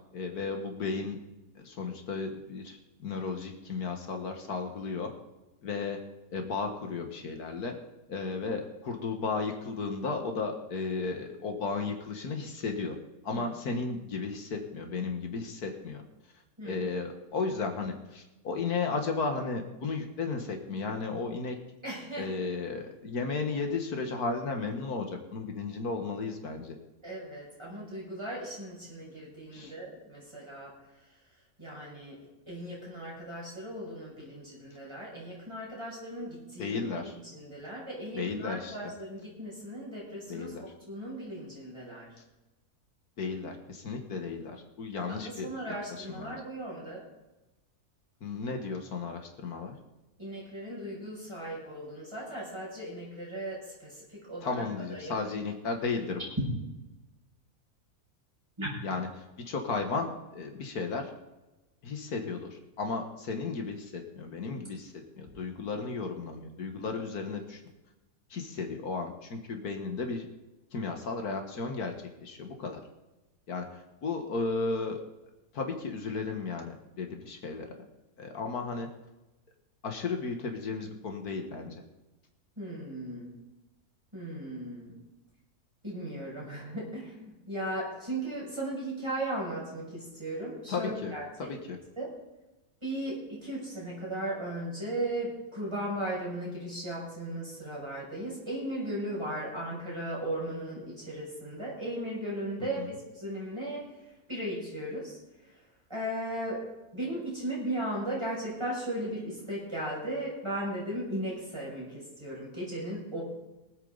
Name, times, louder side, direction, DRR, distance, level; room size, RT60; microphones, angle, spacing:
voice 1, 0.1-1.2 1.6-5.1 5.6-6.0 6.3-7.8 8.1-13.0 13.2-16.0 16.6-21.6 22.2-26.8 29.5-29.7 36.6-37.1 38.1-38.8 40.3-40.6 43.2-46.4 48.2-49.7 54.4-56.2 58.8-61.1 61.8-67.6 68.3-70.3 70.7-71.9 72.2-72.8 73.5-75.0 75.5-77.7 78.2-78.9 79.8-81.8 90.7-91.1 91.4-91.8 102.8-102.9, left 4 dB, 75° left, 4 dB, 2.0 m, -34 dB
voice 2, 21.8-22.3 27.0-30.7 31.6-32.2 32.4-42.1 45.1-47.1 50.2-55.3 58.6-58.7 82.6-83.4 84.1-85.0 85.8-91.5 92.0-92.1 92.8-105.6 105.9-106.6 106.9-113.2, right 1 dB, 15° right, -5 dB, 6.3 m, -37 dB
23.5 x 8.5 x 4.0 m, 1.0 s
omnidirectional pair, 1.6 m